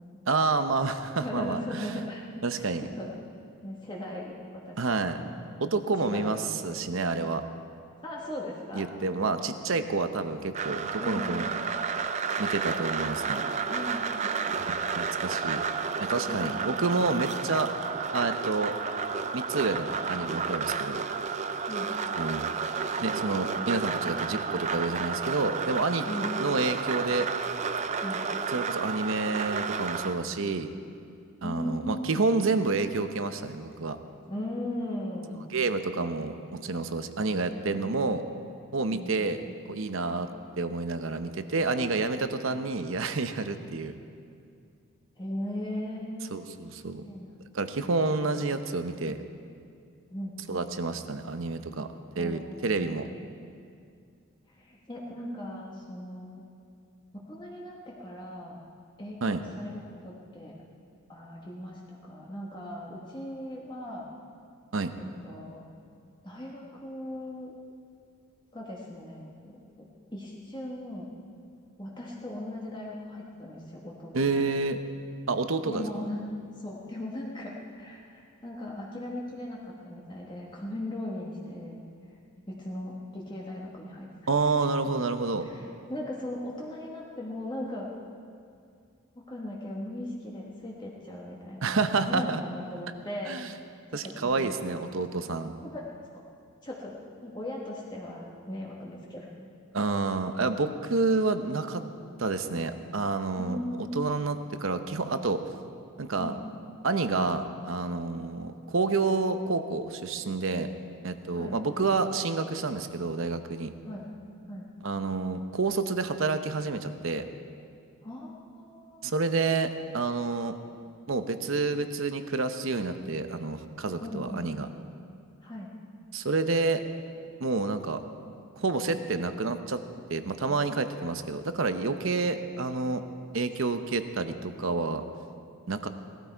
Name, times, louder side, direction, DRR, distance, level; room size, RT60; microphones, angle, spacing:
voice 1, 0.3-2.0 2.4-2.9 4.8-5.2 5.6-7.4 8.7-11.5 12.4-13.5 14.6-15.6 16.0-17.7 18.1-18.8 19.3-21.0 22.1-22.5 23.0-26.1 26.4-27.3 28.5-30.7 31.4-34.0 35.5-38.2 38.7-39.4 39.7-40.3 40.6-43.9 46.3-47.0 47.5-49.2 50.5-51.9 52.2-53.1 59.2-59.4 64.7-64.9 74.1-74.8 75.3-75.8 84.3-85.5 91.6-92.4 93.3-93.5 93.9-95.5 99.7-101.8 102.2-105.4 106.0-106.3 106.8-110.7 111.0-113.7 114.8-117.3 119.0-120.6 121.1-124.7 126.1-126.8 127.4-128.0 128.6-129.8 130.1-133.0 133.3-135.0 135.7-135.9, right 3 dB, 65° right, 9 dB, 0.7 m, -29 dB
voice 2, 1.2-2.4 2.8-3.1 3.6-4.8 5.1-5.7 6.0-6.7 8.0-8.8 9.1-9.3 11.0-11.4 13.7-14.6 14.8-14.9 16.3-16.5 21.6-21.9 26.0-26.3 28.0-28.2 31.4-32.6 34.3-35.6 37.2-37.7 38.9-39.2 45.2-46.3 47.0-47.3 50.1-50.7 52.2-53.0 54.5-56.4 57.3-58.6 59.0-60.6 61.1-64.1 65.0-65.7 66.2-67.5 68.5-71.1 71.8-74.3 75.7-76.3 76.6-81.8 82.5-84.1 85.4-87.9 89.1-93.4 93.9-95.1 95.6-95.9 96.6-96.9 97.2-99.3 103.4-104.1 106.2-106.4 111.3-111.8 113.8-114.1 114.5-114.7 118.0-119.2 124.0-124.5 125.4-125.7, left 1 dB, 20° left, -4 dB, 1.3 m, -38 dB
sound 1, 10.5-30.1, right 5 dB, 30° right, 0.5 m, -31 dB
18.0 x 13.5 x 4.5 m, 2.3 s
head